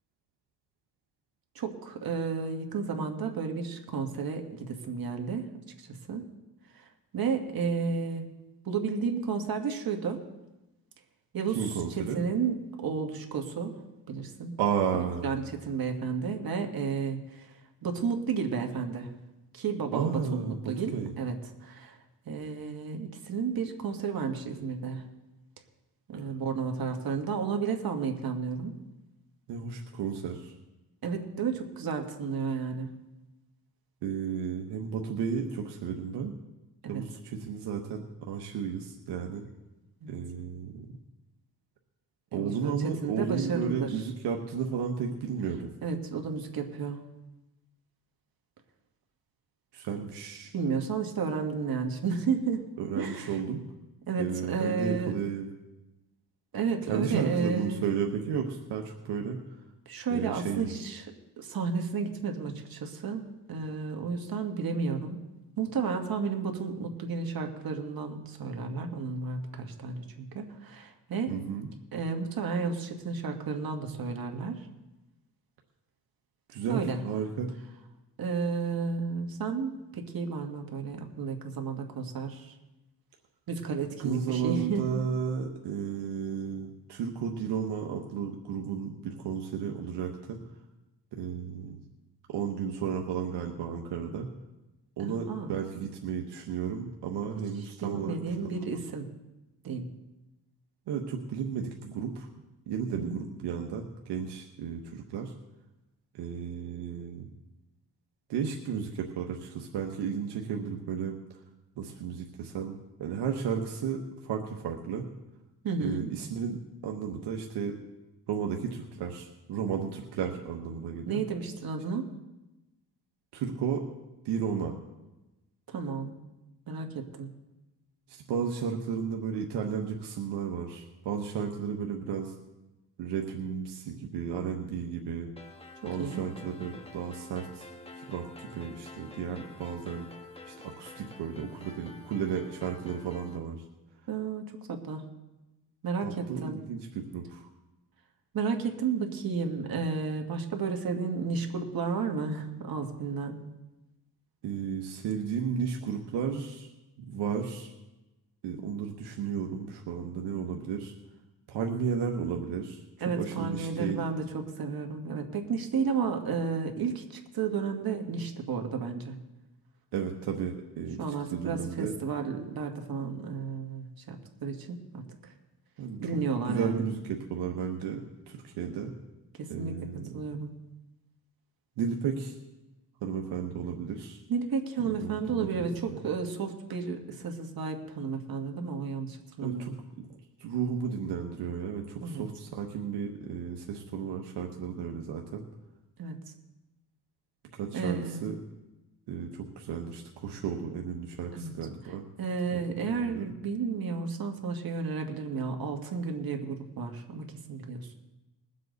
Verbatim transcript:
Çok e, yakın zamanda böyle bir konsere gidesim geldi açıkçası. Ve e, bulabildiğim konserde şuydu. Kimin Yavuz konseri? Çetin'in oğluşkosu bilirsin. Yavuz Aa, Can Çetin beyefendi ve e, Batu Mutlugil beyefendi. Ki babam Batu aa, Batu Mutlugil. Bey. Evet. E, ikisinin bir konseri varmış İzmir'de. E, Bornova taraflarında. Ona bilet almayı planlıyorum. Ne hoş bir konser. Evet değil mi? Çok güzel tınlıyor yani. Ee, hem Batu Bey'i çok severim ben. Evet. Yavuz Çetin'i zaten aşığıyız yani. Evet. Ee, Yavuz Oğlunu Can ama Çetin de oğlunun böyle başarılıdır. müzik yaptığını falan pek bilmiyordum. Evet, o da müzik yapıyor. Güzelmiş. Bilmiyorsan işte öğrendin yani şimdi. Öğrenmiş oldum. Evet, Ee, ben de eee, yakalayayım. evet Kendi öyle. şarkılarını mı eee, söylüyor peki yoksa daha çok böyle şöyle e, şey aslında mi? hiç sahnesine gitmedim açıkçası. Eee, o yüzden bilemiyorum. Muhtemelen tahminim Batu Mutlugen'in şarkılarından söylerler. Onun var birkaç tane çünkü. Hı Ve hı. eee muhtemelen Yavuz Çetin'in şarkılarından da söylerler. Güzel, Öyle. harika. Eee, sen peki var mı böyle aklında yakın zamanda konser, müzikal Yakın etkinlik bir şey? zamanda e, Turco di Roma adlı grubun bir konseri olacaktı. E, on gün sonra falan galiba Ankara'da. Ona Aa, belki gitmeyi düşünüyorum ama henüz hiç tam olarak bilmediğim bir planlamadım. isim diyeyim. Evet, çok bilinmedik bir grup. Yeni de bir grup bir yandan. Genç e, çocuklar. E, Değişik bir müzik yapıyorlar açıkçası. Belki ilgini çekebilir böyle, nasıl bir müzik desem. Yani her şarkısı farklı farklı. Hı hı. E, isminin anlamı da işte Roma'daki Türkler, Roma'da Türkler anlamına geliyor. Ne demiştin adını? Turco di Roma. Tamam. Merak ettim. İşte bazı şarkılarında böyle İtalyanca kısımlar var. Bazı şarkıları böyle biraz rapimsi gibi, R and B gibi. Çok Bazı iyi. şarkıları daha sert rock gibi işte. Diğer bazıları işte akustik böyle ukulele, ukulele şarkıları falan da var. Aa, çok tatlı. Merak Tatlı, ettim. ilginç bir grup. Merak ettim bakayım. Ee, başka böyle sevdiğin niş gruplar var mı? Az bilinen. Ee, sevdiğim niş gruplar var. Ee, onları düşünüyorum şu anda, ne olabilir? Palmiyeler olabilir. Çok Evet, aşırı niş palmiyeleri ben değil. de çok seviyorum. Evet, pek niş değil ama e, ilk çıktığı dönemde nişti bu arada bence. Evet, tabii e, Şu ilk an çıktığı artık biraz dönemde festivallerde falan e, şey yaptıkları için artık yani çok biliniyorlar güzel bir yani. müzik yapıyorlar bence Türkiye'de. Ee, Kesinlikle katılıyorum. Nilüpek hanımefendi olabilir. Nilüpek hanımefendi Ondan olabilir. Evet, çok bahsedeyim. e, soft bir sese sahip hanımefendi değil mi? Ama yanlış Evet, çok hatırlamıyorum. ruhumu dinlendiriyor ya. Ve çok soft, Evet. sakin bir e, ses tonu var. Şarkıları da öyle zaten. Evet. Birkaç Ee, şarkısı e, çok güzeldir. İşte Koşu Yolu en ünlü şarkısı evet. galiba. Ee, Ondan sonra Eğer bilmiyorsan sana şey önerebilirim ya. Altın Gün diye bir grup var ama kesin biliyorsun.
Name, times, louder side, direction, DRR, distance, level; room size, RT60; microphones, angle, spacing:
voice 1, 1.6-5.4 5.8-6.3 6.7-6.9 7.1-8.3 8.7-10.2 11.3-13.7 14.1-14.5 15.2-17.5 17.8-19.1 19.5-22.0 22.3-25.1 26.1-28.8 31.0-32.9 36.8-37.0 40.0-40.2 42.3-44.0 45.8-47.0 50.5-52.6 53.0-53.4 54.1-55.1 56.5-57.9 59.9-61.0 61.4-65.2 65.6-71.3 71.9-74.7 76.6-77.0 78.2-82.6 83.5-84.9 95.0-95.6 97.8-99.1 99.6-99.9 103.0-103.2 115.6-116.1 121.1-122.1 125.7-126.2 126.7-127.3 136.0-136.2 144.1-144.4 144.7-145.0 145.8-146.6 148.3-153.4 163.0-169.2 171.0-175.0 176.0-176.8 179.4-179.8 180.1-180.5 184.3-189.8 192.0-192.2 196.0-196.2 197.7-198.3 201.3-201.5 202.2-207.9, right 5 dB, 60° right, 3 dB, 1.9 m, -32 dB
voice 2, 11.5-12.2 14.6-15.3 19.9-21.1 29.5-30.5 34.0-36.3 36.9-39.4 40.1-40.9 42.3-45.7 49.7-50.5 52.8-53.6 54.2-55.5 56.9-59.5 60.1-60.7 71.3-71.7 76.5-77.5 84.0-90.4 91.1-91.8 92.3-94.3 95.0-98.2 98.4-98.6 100.9-102.3 102.7-105.3 106.1-107.3 108.3-111.2 111.8-115.1 115.8-117.8 118.3-121.2 123.3-123.9 124.2-124.7 128.1-132.3 133.0-135.3 135.8-137.7 138.0-140.1 140.4-143.6 146.0-147.5 154.4-156.7 157.0-157.7 158.4-160.9 161.5-162.8 163.2-164.0 169.9-171.0 171.3-171.9 175.8-176.1 176.4-178.9 179.5-180.2 181.8-182.4 183.0-184.2 184.8-186.0 189.4-189.7 190.0-195.4 197.5-198.4 199.1-202.1 202.5-202.6 202.9-203.3, right 7 dB, 90° right, 2 dB, 1.2 m, -33 dB
sound 1, 135.4-143.4, left 2 dB, 15° left, 1.9 m, -49 dB
21.5 x 7.5 x 4.0 m, 1.0 s
cardioid pair, 70°, 40 cm